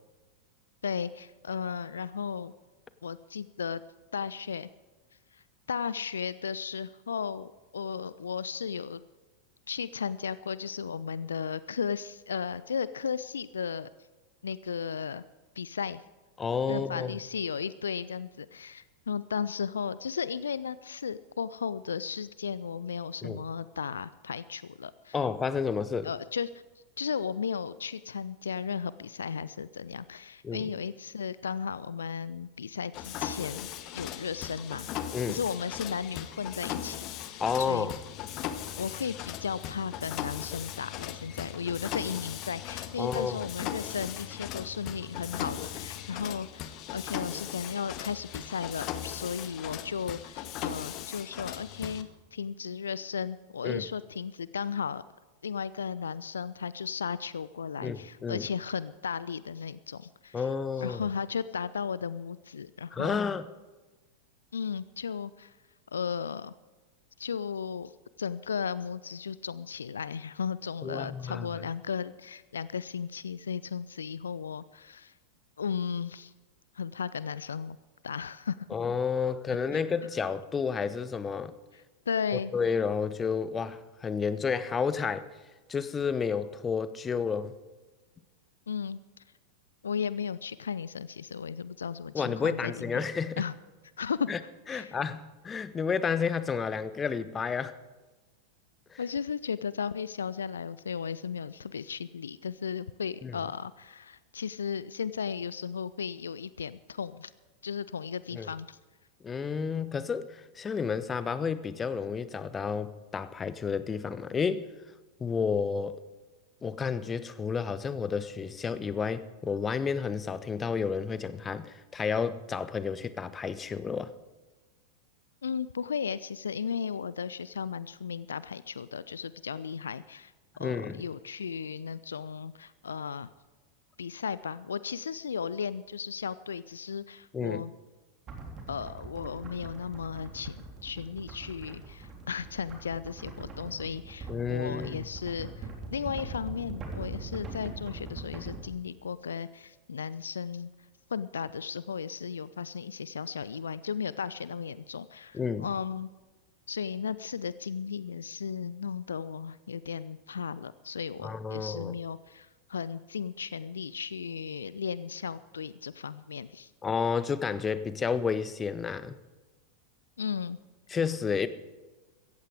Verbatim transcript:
对，呃，然后我记得大学大学的时候，我我是有去参加过，就是我们的科系呃，就是科系的那个比赛，就是法律哦，系有一队这样子。然后当时候就是因为那次过后的事件，我没有什嗯，么打排除了。哦，发生什么事？呃，就就是我没有去参加任何比赛还是怎样，因为有嗯一次刚好我们比赛之前有热身嘛，可是我嗯，们是男女混在一起，所哦，以我会比较怕跟男生打的。现在我有那个阴影在，因为那时候我们哦，热身一切都顺利很好，然后而且老师讲要开始比赛了，所以我就呃就说 OK 停止热身，我一说嗯停止，刚好另外一个男生他就杀球过来，而且嗯嗯，很大力的那种，然后哦，他就打到我的拇指，然后啊，嗯就呃就整个拇指就肿起来，然后肿了差不多哇，两个两个星期，所以从此以后我嗯很怕跟男生打。哦，可能那个角度还是什么不对，对，然后就哇很严重，好彩就是没有脱臼了。嗯，我也没有去看医生，其实我也是不知道什么哇，你不会情况，担心啊？在中间。啊，你不会担心他肿了两个礼拜啊？我就是觉得它会消下来，所以我也是没有特别去理，可是会嗯呃，其实现在有时候会有一点痛，就是同一个地嗯方。嗯，可是像你们沙巴会比较容易找到打排球的地方嘛？因为我我感觉除了好像我的学校以外，我外面很少听到有人会讲他他要找朋友去打排球了啊。嗯，不会耶，其实因为我的学校蛮出名打排球的，就是比较厉害，呃，嗯有去那种呃比赛吧。我其实是有练，就是校队，只是我嗯呃我没有那么勤全力去参加这些活动，所以我也嗯是另外一方面，我也是在中学的时候也是经历过跟男生混打的时候，也是有发生一些小小意外，就没有大学那么严重。嗯嗯，所以那次的经历也是弄得我有点怕了，所以我也是没哦有很尽全力去练校队这方面。哦，就感觉比较危险呐、嗯，确实诶，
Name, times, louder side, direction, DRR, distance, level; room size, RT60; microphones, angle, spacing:
voice 1, 0.8-2.5 3.0-3.8 4.1-4.7 5.3-9.0 9.7-13.9 14.4-15.2 15.6-16.0 16.7-25.2 26.0-26.5 27.0-34.9 35.3-37.9 38.8-55.0 55.4-60.5 60.8-63.2 64.5-65.5 65.9-66.5 67.2-67.9 68.2-75.1 75.6-76.3 76.7-77.8 78.0-78.7 79.7-79.8 81.7-82.5 88.7-89.0 89.8-93.0 93.4-93.5 94.0-95.0 99.0-107.3 107.6-108.8 125.4-133.3 134.0-137.7 138.7-150.7 151.1-156.1 156.7-166.7 170.2-170.6, left 6 dB, 70° left, 17 dB, 0.4 m, -35 dB
voice 2, 16.4-17.2 23.2-23.4 25.1-26.1 30.4-30.7 35.1-35.4 37.4-37.9 43.0-43.4 53.6-53.8 57.8-58.5 60.3-61.0 62.9-63.4 70.8-71.5 78.7-81.5 82.3-85.3 85.7-87.5 92.1-93.4 94.3-94.4 94.7-97.7 98.9-99.0 103.2-103.4 108.3-108.5 109.2-114.7 115.2-116.0 116.6-124.1 130.6-131.0 137.3-137.6 144.3-145.1 155.3-155.7 161.2-161.9 166.8-169.2 170.9-171.5, left 6 dB, 20° left, 15 dB, 0.8 m, -31 dB
Mechanisms, 32.9-52.0, left 11 dB, 40° left, 1.0 m, -39 dB
sheet film, 138.3-148.6, right 3 dB, 25° right, 3.4 m, -42 dB
16.5 x 14.5 x 5.0 m, 1.2 s
figure-of-eight pair, 90°, 0 cm